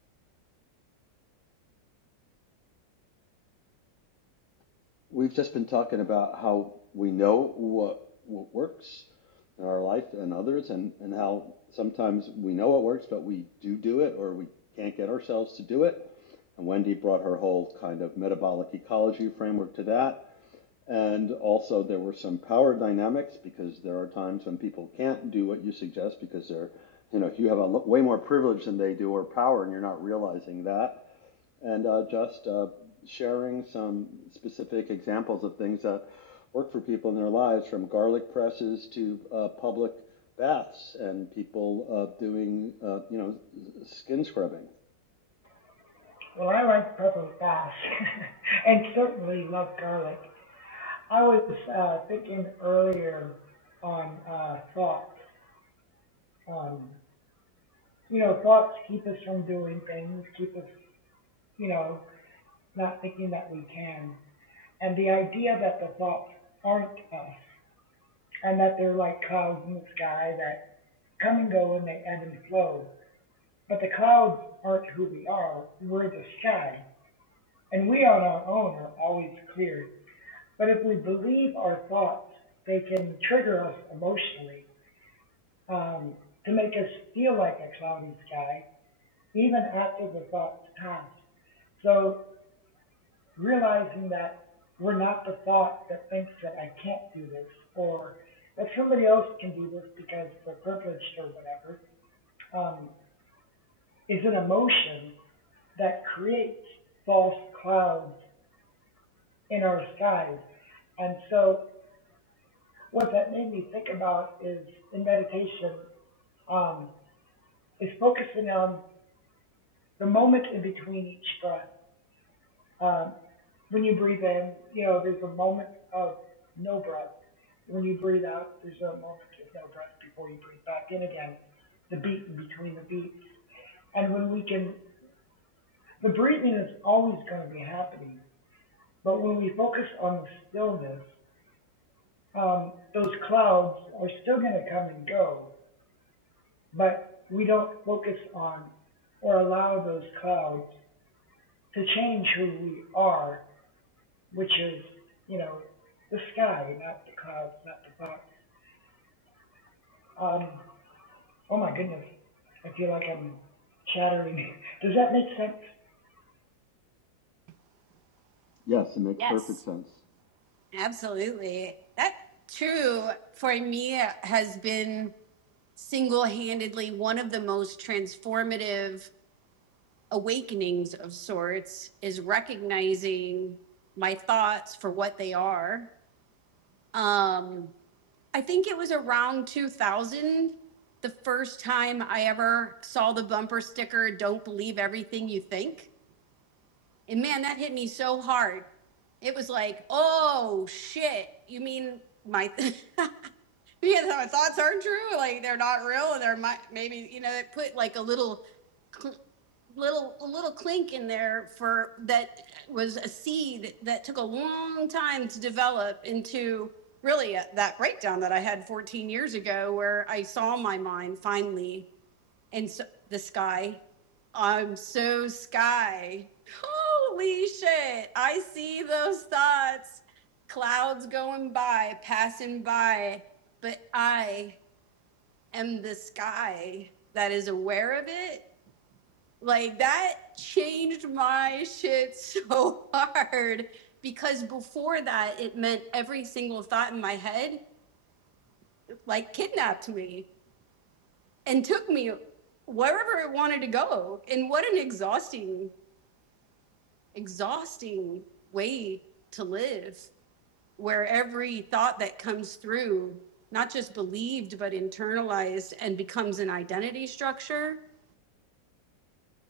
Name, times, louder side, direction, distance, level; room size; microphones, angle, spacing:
voice 1, 5.1-8.0 8.3-9.0 9.6-14.5 14.8-20.2 20.5-20.6 20.9-31.0 31.6-40.0 40.4-44.7 168.7-169.9, left 8 dB, 65° left, 0.8 m, -29 dB
voice 2, 46.2-50.2 50.6-53.3 53.8-55.0 56.5-56.9 58.1-60.7 61.6-62.0 62.8-64.1 64.8-66.2 66.6-67.4 68.3-70.6 71.2-72.8 73.7-74.4 74.6-76.8 77.7-79.3 79.6-79.8 80.2-82.2 82.7-84.6 85.7-86.1 86.4-88.6 89.3-91.1 91.8-92.2 93.4-94.3 94.8-97.4 97.8-98.1 98.6-99.8 100.1-101.8 102.5-102.9 104.1-105.1 105.8-106.5 107.1-108.1 109.5-110.4 111.0-111.6 112.9-114.6 114.9-115.8 116.5-116.9 117.8-118.8 120.0-121.6 122.8-123.1 123.7-125.7 125.9-126.1 126.6-127.1 127.7-129.1 129.5-129.9 130.2-131.3 131.9-133.1 133.5-134.7 136.0-138.2 139.0-141.0 142.3-145.4 146.7-147.0 147.3-148.7 149.2-150.6 151.7-153.4 154.3-154.8 155.3-155.6 156.1-158.2 160.2-160.6 161.5-162.1 162.6-163.4 163.9-165.6, left 1 dB, 20° left, 1.1 m, -27 dB
voice 3, 170.7-172.1 172.5-175.1 175.8-179.1 180.1-183.6 184.0-185.9 186.9-187.7 188.3-190.6 191.0-195.9 197.1-198.6 199.2-202.0 202.2-203.3 203.8-208.4 208.9-209.2 209.7-216.7 217.0-221.8 222.5-223.8 224.3-229.8 230.5-233.2 233.6-234.5 235.5-236.9 237.1-238.4 239.4-247.6 248.9-250.2 251.5-252.2 252.7-255.7 257.1-258.2 258.5-259.0 259.3-260.1 260.8-263.2 263.5-267.8, right 8 dB, 65° right, 1.3 m, -29 dB
25.5 x 10.0 x 4.1 m
omnidirectional pair, 2.0 m